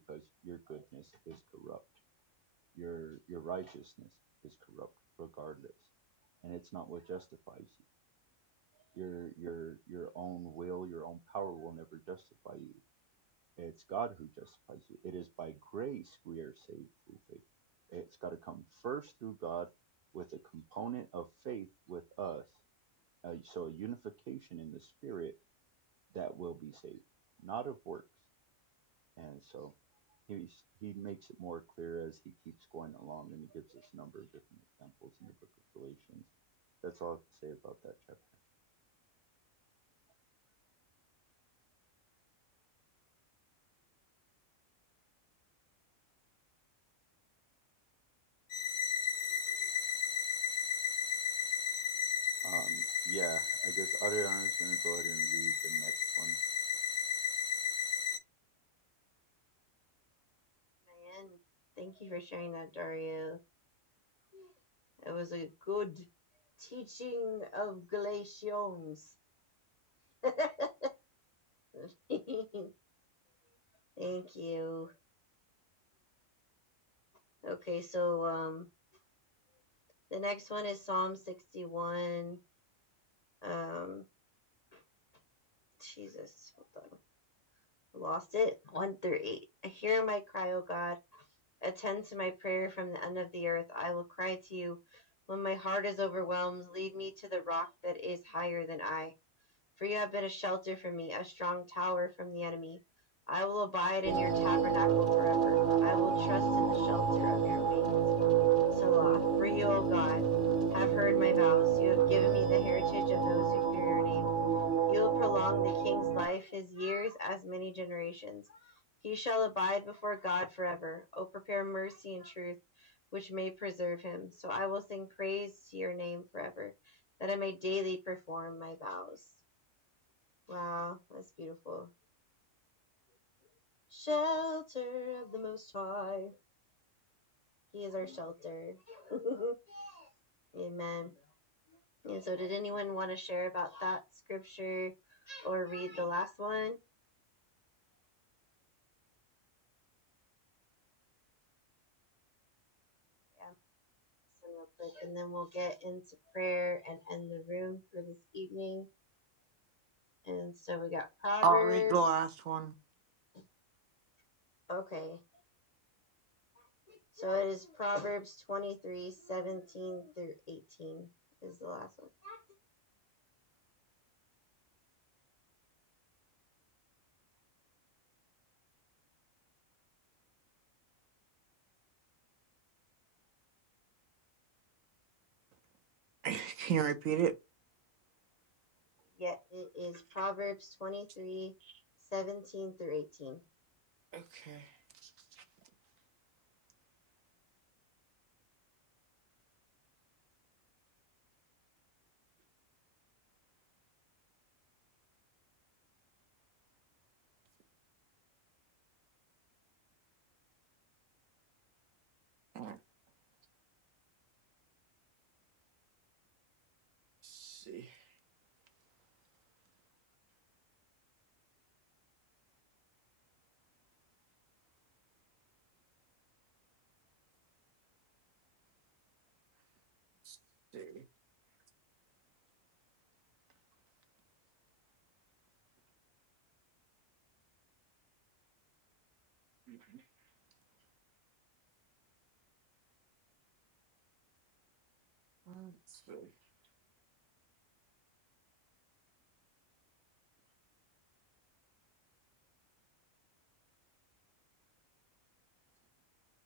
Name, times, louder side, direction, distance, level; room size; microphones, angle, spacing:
voice 1, 0.1-1.8 2.8-4.1 4.4-4.9 5.2-5.7 6.4-7.8 8.9-12.7 13.6-17.4 17.9-19.7 20.1-22.4 23.2-25.3 26.1-27.0 27.4-28.0 29.2-29.7 30.3-32.2 32.5-34.3 34.8-35.3 35.7-36.2 36.8-37.9 52.4-55.9 56.2-56.4, right 7 dB, 65° right, 0.6 m, -43 dB
sound 1, 48.5-58.2, left 7 dB, 75° left, 1.1 m, -34 dB
voice 2, 60.9-61.4 61.8-63.4 64.3-64.5 65.0-66.1 66.6-69.1 70.2-70.9 71.7-72.7 74.0-74.9 77.4-78.7 80.1-82.4 83.4-84.0 84.7-84.8 85.8-86.5 87.9-91.0 91.6-95.0 95.3-99.1 99.8-102.8 103.3-107.9 108.7-110.2 110.7-114.3 114.9-118.7 119.0-129.2 130.5-131.9 133.9-136.3 137.7-140.1 140.5-141.1 142.0-144.0 144.3-144.9 145.3-146.8 153.4-153.5 154.4-156.0 156.3-158.9 160.2-161.9 164.7-165.2 166.9-171.1 171.4-171.9 172.2-172.4 189.2-191.5 192.1-193.4, left 2 dB, 45° left, 0.6 m, -37 dB
sound 2, 104.0-116.3, right 8 dB, 45° right, 0.9 m, -29 dB
voice 3, 161.4-162.7 186.2-187.4 194.1-194.7 212.5-212.8 217.2-217.9 230.3-230.4 230.7-231.0 239.7-239.8 245.5-245.7 246.1-246.3, right 5 dB, 80° right, 1.2 m, -33 dB
3.9 x 2.7 x 4.6 m
omnidirectional pair, 1.4 m